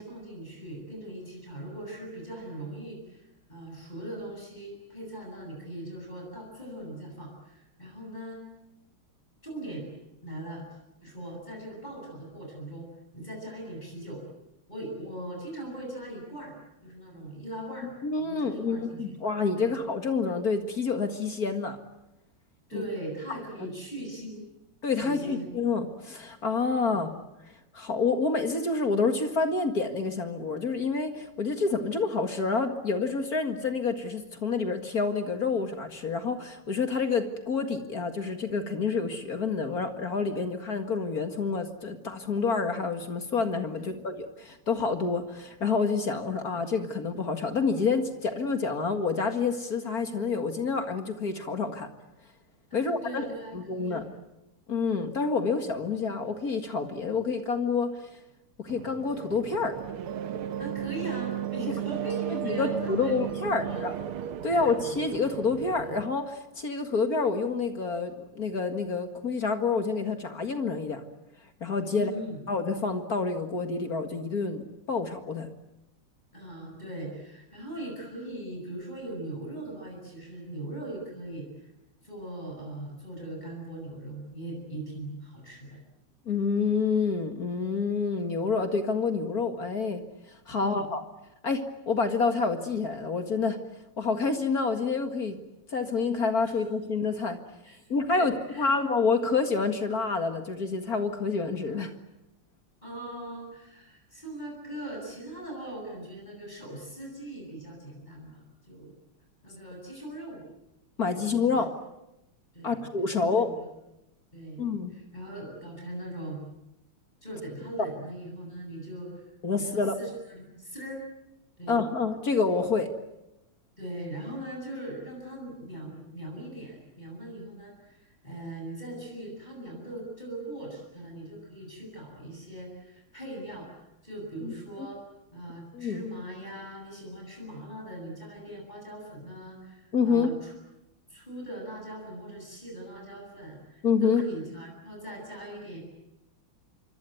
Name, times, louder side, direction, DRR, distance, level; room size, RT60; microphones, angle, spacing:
voice 1, 0.0-8.4 9.4-9.9 10.2-10.7 11.0-12.9 13.1-14.2 14.7-16.6 16.8-17.9 18.2-19.1 19.6-19.7 22.7-24.5 25.0-25.5 26.9-27.0 43.7-43.9 52.7-54.1 60.6-63.9 64.4-64.7 71.9-72.4 76.3-81.7 82.0-85.8 90.5-90.8 97.6-97.8 98.1-98.8 102.8-108.9 109.4-110.5 111.1-111.6 112.5-113.6 114.3-114.6 114.9-116.4 117.2-119.2 119.6-121.0 121.6-121.8 123.8-135.0 135.3-140.6 141.1-145.8, right 1 dB, 20° left, -1 dB, 8.1 m, -40 dB
voice 2, 18.0-21.8 22.7-22.8 23.6-23.7 24.8-27.1 27.7-51.9 52.7-53.2 53.5-54.0 54.7-58.0 58.6-59.8 62.3-64.0 64.4-71.0 71.6-72.1 72.5-75.5 86.3-90.0 90.5-91.0 91.4-93.6 94.0-95.4 95.7-97.4 97.9-101.9 111.0-111.7 112.6-113.5 114.6-114.9 119.4-120.0 121.7-122.9 134.4-134.5 134.8-134.9 135.7-136.0 139.9-140.3 143.8-144.2, left 4 dB, 45° left, 7 dB, 2.2 m, -28 dB
sound 1, 58.7-66.1, right 11 dB, 75° right, 2.1 m, -35 dB
27.0 x 24.0 x 9.3 m, 0.90 s
omnidirectional pair, 2.4 m